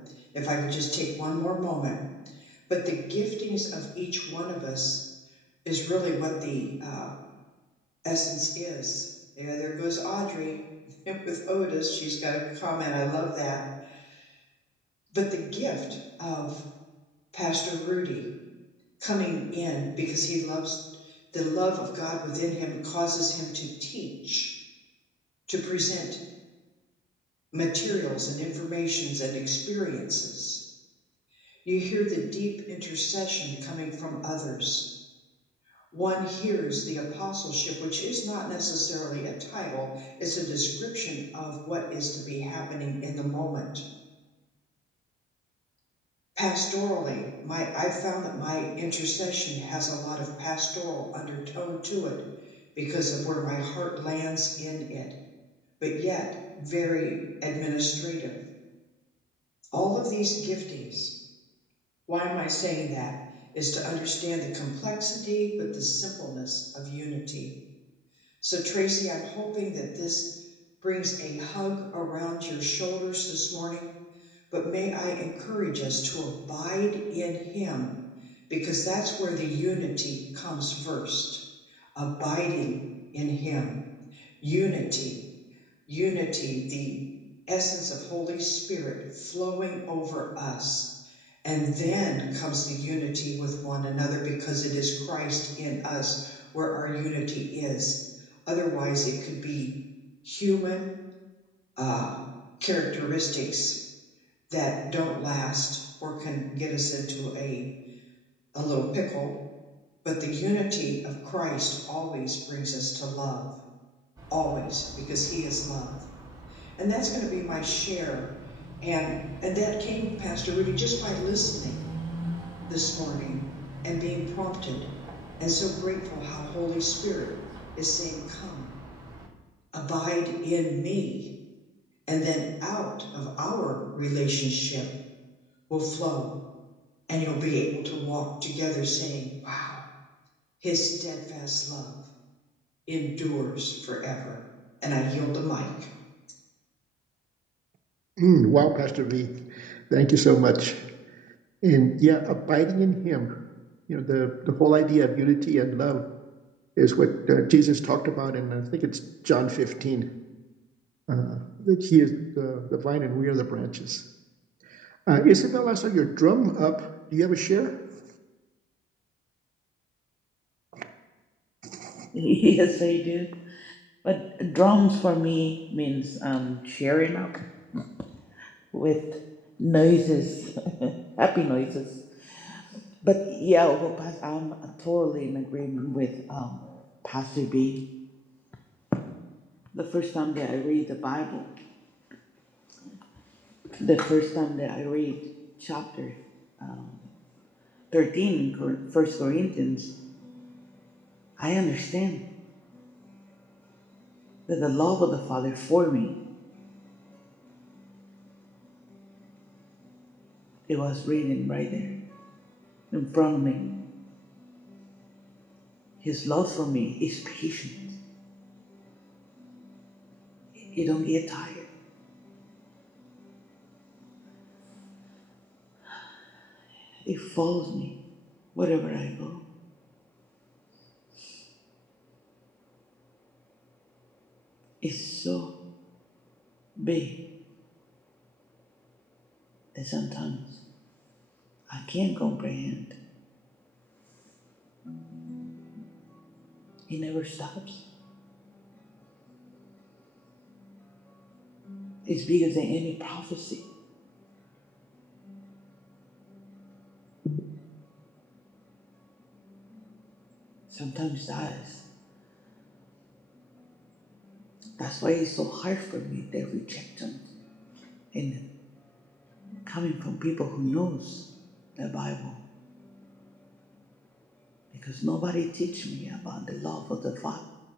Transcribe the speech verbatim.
if I could just take one more moment. But the giftings of each one of us is really what the uh, essence is. Yeah, there goes Audrey with Otis. She's got a comment. I love that. But the gift of Pastor Rudy coming in because he loves, the love of God within him causes him to teach, to present materials and informations and experiences. You hear the deep intercession coming from others. One hears the apostleship, which is not necessarily a title, it's a description of what is to be happening in the moment. Pastorally, my, I found that my intercession has a lot of pastoral undertone to it because of where my heart lands in it, but yet very administrative. All of these giftings, why am I saying that? Is to understand the complexity but the simpleness of unity. So Tracy, I'm hoping that this brings a hug around your shoulders this morning, but may I encourage us to abide in him, because that's where the unity comes first. Abiding in him. Unity. Unity, the essence of Holy Spirit flowing over us. And then comes the unity with one another, because it is Christ in us where our unity is. Otherwise, it could be human uh, characteristics that don't last or can get us into a, a little pickle. But the unity of Christ always brings us to love. Always, because he is love. And that's going to be my share. And, and that came, Pastor Rudy, just by listening this morning and being prompted. And so grateful how Holy Spirit is saying, come, abide in me. And then out of our relationship will flow. And you'll be able to walk together saying, wow, his steadfast love endures forever. And I yield the mic. Mm, wow, Pastor V, thank you so much. And yeah, abiding in him, you know, the, the whole idea of unity and love is what uh, Jesus talked about in, I think it's John fifteen, uh, that he is the, the vine and we are the branches. Uh, Isabel, I saw your drum up. Do you have a share? Yes, I do. But drums for me means um, cheering up with noises, happy noises. But yeah, I'm totally in agreement with um, Pastor B. The first time that I read the Bible, the first time that I read chapter um, thirteen in First Corinthians, I understand that the love of the Father for me, it was written right there in front of me. His love for me is patient. You don't get tired. It follows me wherever I go. It's so big that sometimes I can't comprehend. He never stops. It's bigger than any prophecy. Sometimes that is. That's why it's so hard for me, the rejection and coming from people who knows the Bible. Because nobody teach me about the love of the Father.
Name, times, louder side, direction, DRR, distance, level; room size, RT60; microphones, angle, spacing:
voice 1, 0.2-1.9 2.3-5.0 5.7-7.1 8.0-9.1 9.4-10.6 11.1-14.4 15.1-16.6 17.3-18.3 19.0-20.8 21.0-24.5 25.5-26.2 27.5-30.6 31.4-34.8 35.9-43.8 46.4-52.2 52.4-55.1 55.8-56.3 56.6-58.4 59.7-61.1 62.1-63.1 63.5-67.5 68.4-70.2 70.8-73.9 74.2-77.9 78.5-81.3 81.7-82.8 83.1-83.7 84.1-85.2 85.9-87.0 87.5-98.0 98.5-99.7 100.2-100.9 101.8-102.2 102.6-103.8 104.5-107.7 108.5-109.3 110.0-113.5 114.3-115.9 116.5-118.3 118.8-121.8 122.7-123.4 123.8-124.9 125.4-127.3 127.8-128.7 129.7-131.3 132.1-134.9 135.7-136.3 137.1-139.8 140.6-142.0 142.9-144.4 144.8-145.9, equal, 30° left, -3 dB, 2.6 m, -30 dB
sound 1, 114.2-129.3, right 1 dB, 15° right, 1.9 m, -41 dB
voice 2, 148.2-150.8 151.6-153.4 153.9-156.0 156.8-159.0 159.2-160.1 161.1-162.1 162.4-164.0 165.1-167.8 170.7-170.9 171.6-172.1, right 7 dB, 40° right, 7 dB, 0.5 m, -23 dB
voice 3, 172.1-173.7 174.0-177.5 177.7-177.9 178.3-179.2 179.6-187.8 188.9-189.0 189.7-191.6 192.7-195.3 195.6-196.2 196.6-197.1 197.7-199.9 200.2-200.7 201.4-202.4 202.7-203.3 203.9-208.4 208.6-210.3 210.6-215.6 215.9-219.9 220.5-225.2 225.8-227.9 228.6-229.4 230.7-231.5 234.8-235.5 236.8-237.1 239.7-240.6 241.7-242.9 244.8-246.3 246.7-248.2 248.5-248.6 249.3-249.7 250.6-250.7 251.1-251.2 251.6-253.8 255.2-255.6 256.3-256.8 257.2-257.4 259.5-259.8 260.7-261.9 263.6-263.7 264.2-268.4 269.4-271.2 271.7-273.3 274.7-277.4, left 1 dB, 10° left, 4 dB, 0.5 m, -29 dB
14.0 x 5.4 x 2.9 m, 1.2 s
cardioid pair, 90°, 20 cm